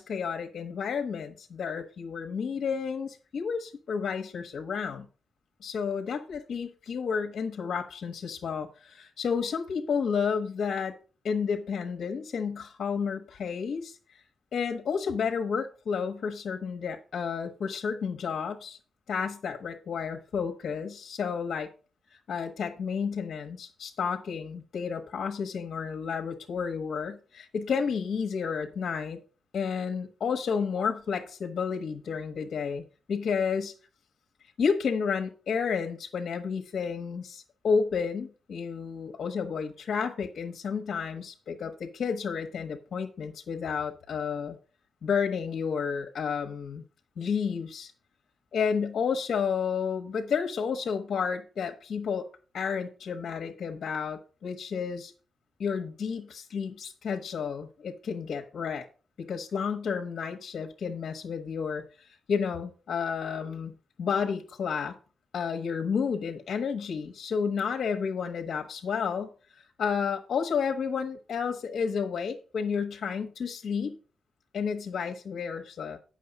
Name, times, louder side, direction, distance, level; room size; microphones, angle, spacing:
voice 1, 0.0-5.1 5.6-10.9 11.2-14.0 14.5-18.8 19.1-21.7 22.3-29.2 29.5-33.7 34.6-44.6 45.0-46.8 47.2-47.9 48.5-52.2 52.5-55.1 55.6-58.9 59.3-65.0 65.3-69.3 69.8-73.9 74.5-76.0, left 6 dB, 70° left, 1.1 m, -31 dB
8.5 x 6.4 x 5.3 m
cardioid pair, 65°, 0 cm